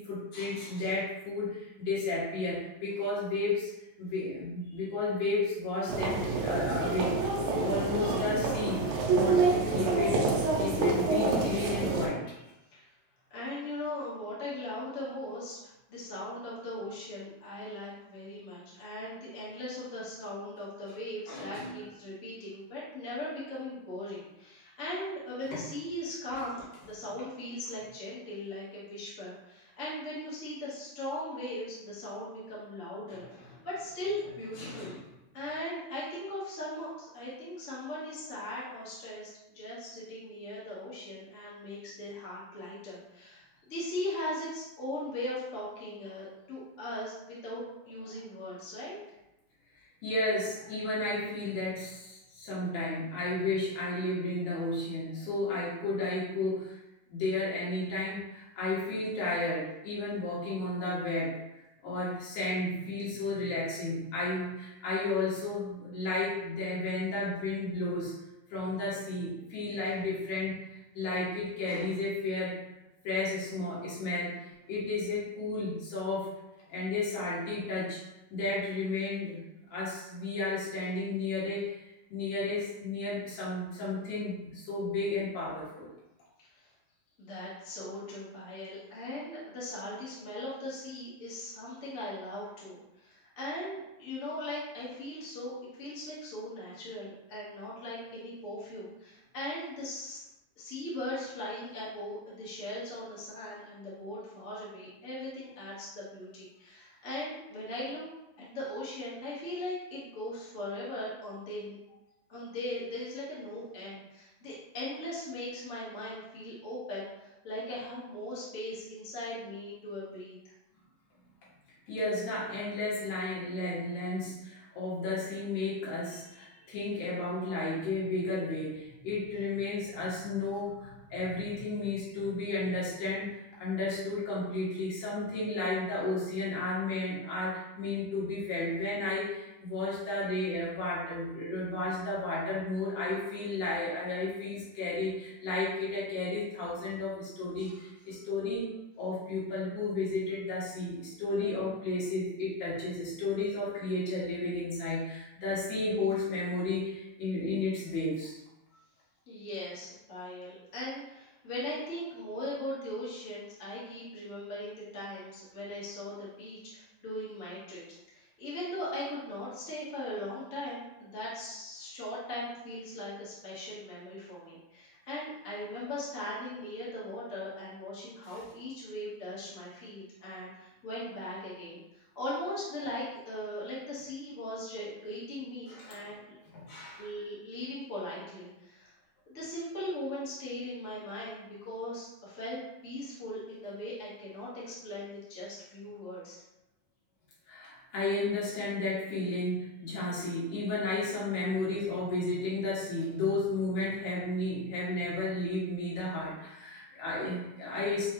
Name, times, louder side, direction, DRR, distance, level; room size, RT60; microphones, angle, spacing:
voice 1, 0.0-3.7 4.0-12.4 21.3-21.7 25.5-25.6 26.3-26.4 33.1-33.4 34.6-35.0 50.0-56.8 57.1-61.3 61.8-68.1 68.5-70.6 70.9-72.6 73.0-76.3 76.7-78.0 78.3-79.4 79.7-81.7 82.1-85.9 121.9-133.3 133.6-148.7 149.0-158.4 178.3-178.4 185.7-186.1 186.5-187.1 197.5-208.1, left 2 dB, 85° left, -7 dB, 3.2 m, -33 dB
sound 1, 5.9-12.1, right 3 dB, 75° right, 1.9 m, -28 dB
voice 2, 13.3-34.9 35.3-49.0 86.4-86.7 87.2-95.5 95.8-100.3 100.6-108.0 108.4-111.8 112.3-120.5 159.3-167.8 168.1-186.3 187.0-188.9 189.3-196.4, left 1 dB, 60° left, -8 dB, 0.7 m, -39 dB
6.4 x 2.3 x 3.1 m, 0.93 s
omnidirectional pair, 4.0 m